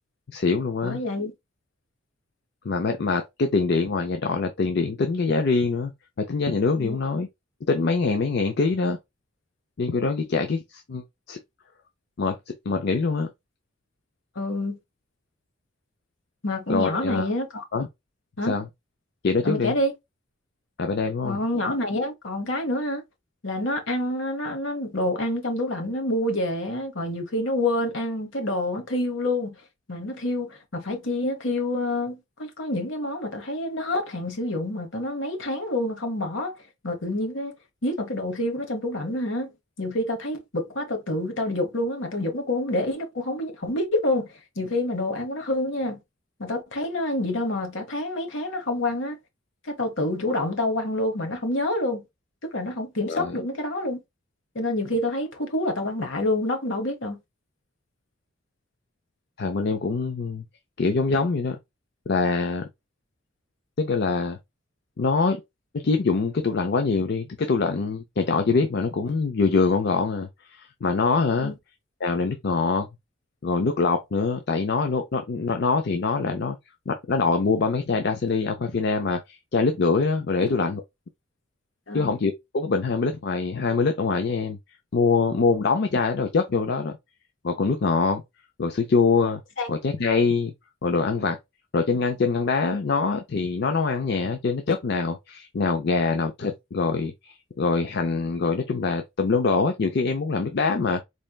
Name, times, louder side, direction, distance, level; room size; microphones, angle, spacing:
voice 1, 0.3-1.0 2.6-7.3 7.6-9.0 9.8-11.4 12.2-13.3 16.7-17.3 17.7-17.9 18.5-18.6 19.2-19.8 20.8-21.4 53.0-53.4 59.4-60.4 60.8-61.6 62.1-62.7 63.8-64.4 65.0-65.4 65.7-71.5 72.0-72.9 73.4-76.6 76.9-80.8 81.9-84.6 84.9-86.9 87.4-88.2 88.6-89.4 89.7-90.5 90.8-91.4 91.7-101.0, left 4 dB, 55° left, 0.5 m, -24 dB
voice 2, 0.8-1.3 6.8-7.0 14.3-14.8 16.4-17.6 18.4-18.5 19.4-19.9 21.2-23.0 23.4-29.6 29.9-36.5 36.8-37.5 37.8-39.5 39.8-46.0 46.4-49.2 49.6-52.0 52.4-54.0 54.5-57.2 71.4-71.5 81.9-82.1 89.6-89.7, left 1 dB, 70° left, 1.2 m, -27 dB
4.2 x 3.3 x 2.3 m
head